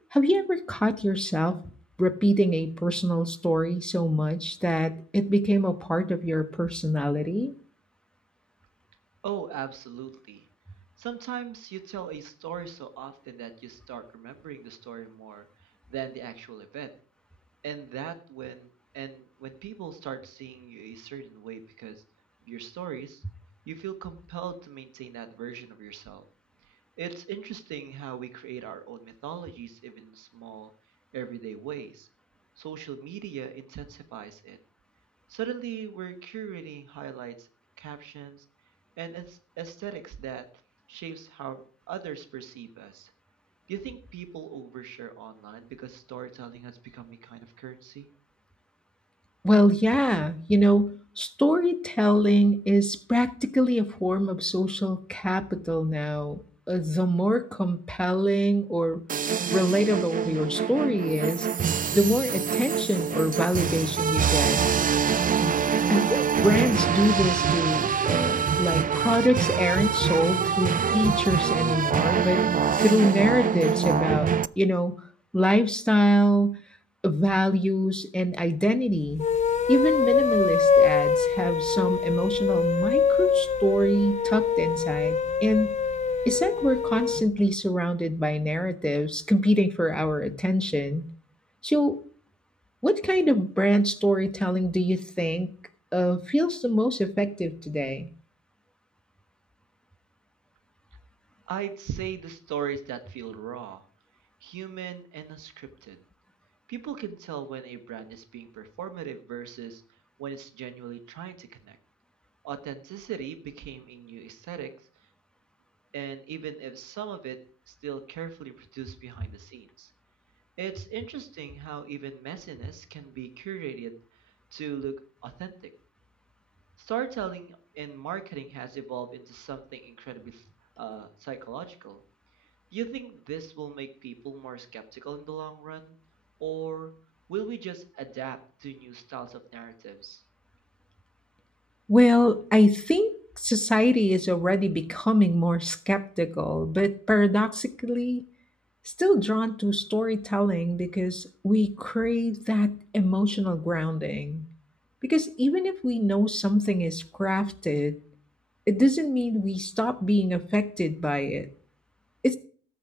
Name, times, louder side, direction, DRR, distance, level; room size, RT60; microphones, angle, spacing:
voice 1, 0.1-1.6 2.0-7.5 49.4-59.0 59.5-61.5 61.9-64.6 65.4-65.5 65.9-72.4 72.7-74.3 74.6-74.9 75.3-76.6 77.0-79.2 79.7-85.7 86.2-91.1 91.6-92.0 92.8-95.5 95.9-98.1 141.9-148.2 149.0-154.4 155.0-157.9 158.7-161.5 162.2-162.3, equal, 5° left, 8 dB, 1.4 m, -24 dB
voice 2, 9.2-10.4 11.0-16.9 17.6-22.0 22.5-23.2 23.7-26.2 27.0-30.7 31.1-32.1 32.6-34.6 35.3-37.5 37.8-38.4 39.0-40.4 40.9-43.1 43.7-48.1 101.5-103.8 104.4-106.0 106.7-109.8 110.2-111.8 112.4-114.7 115.9-117.4 117.7-119.9 120.6-124.2 124.5-124.9 125.2-125.7 126.8-130.4 130.8-132.0 132.7-136.0 136.4-136.9 137.3-140.2, right 9 dB, 80° right, 9 dB, 1.5 m, -38 dB
sound 1, 59.1-74.5, right 7 dB, 30° right, 0.4 m, -25 dB
sound 2, 79.1-87.3, left 6 dB, 25° left, 0.5 m, -24 dB
13.0 x 8.6 x 4.9 m, 0.44 s
cardioid pair, 90°, 30 cm